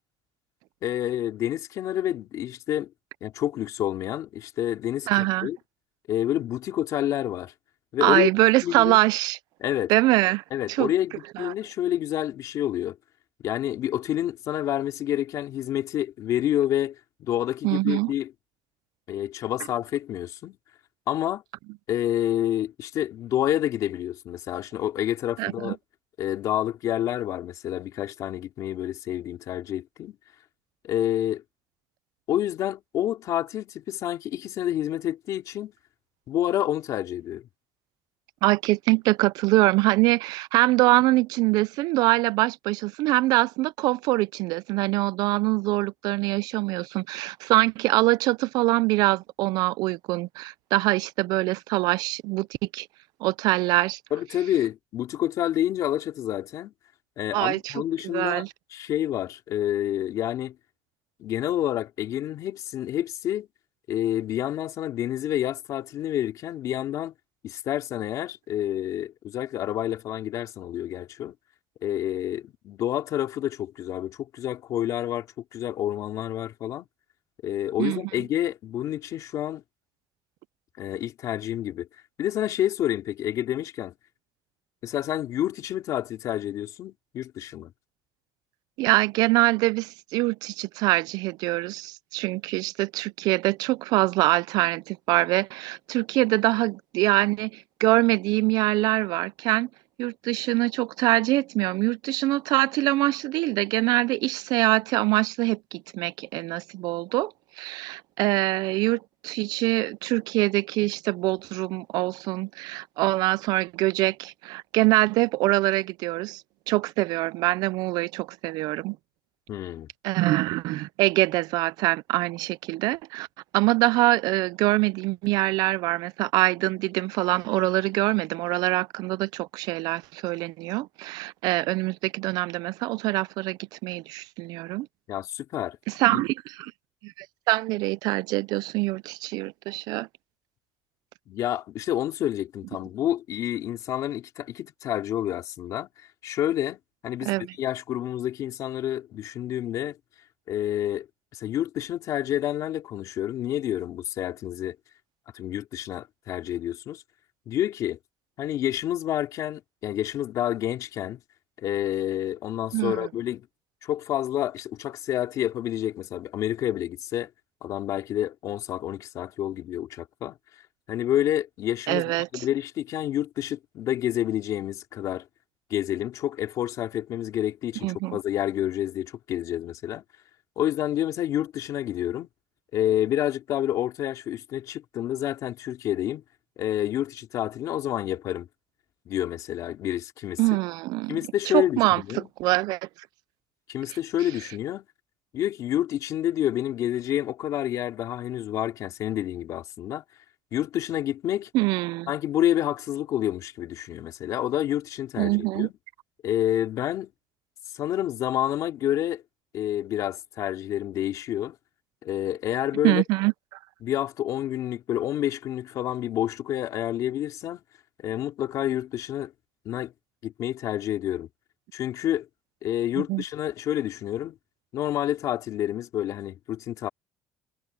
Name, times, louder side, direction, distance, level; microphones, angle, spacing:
voice 1, 0.8-2.9 3.2-5.6 6.1-7.5 7.9-8.3 8.6-9.0 9.6-9.9 10.5-13.0 13.4-18.3 19.1-20.6 21.1-21.4 21.9-25.8 26.2-30.2 30.8-31.4 32.3-35.7 36.3-37.4 54.1-56.7 57.2-60.5 61.2-63.5 63.9-67.1 67.4-71.3 71.8-75.3 75.5-76.9 77.4-79.6 80.8-81.9 82.2-83.9 84.8-87.7 119.5-119.9 135.1-135.8 136.1-136.2 141.3-145.9 146.2-150.0 150.5-151.1 151.3-154.8 155.3-157.0 157.5-158.0 158.4-161.2 161.6-163.5 163.8-167.3 167.6-170.4 170.9-175.2 175.7-180.0 180.6-182.3 182.7-186.2 186.6-188.5 189.1-190.4 191.1-192.3 193.7-194.9 195.3-200.0 200.5-201.5 202.1-205.7 206.2-207.1 207.7-209.2 209.5-211.5 212.0-213.0 213.8-217.6 218.0-219.3 219.6-219.9 220.2-221.3 221.7-222.3 222.6-224.3 224.7-226.9, left 12 dB, 55° left, 3.1 m, -28 dB
voice 2, 5.1-5.5 8.0-9.4 9.9-10.9 11.3-11.5 17.6-18.1 25.4-25.7 38.4-52.5 52.7-52.9 53.2-54.0 57.3-57.7 58.0-58.5 77.8-78.0 88.8-99.7 100.0-116.4 116.7-119.0 120.0-123.3 123.5-134.9 135.9-136.7 137.0-140.1 147.2-147.5 162.7-163.1 171.9-172.4 177.8-178.2 190.4-191.2 191.5-192.8 201.5-202.1 205.2-205.7 212.8-213.3 223.0-223.2, right 19 dB, 80° right, 0.6 m, -24 dB
cardioid pair, 150°, 7 cm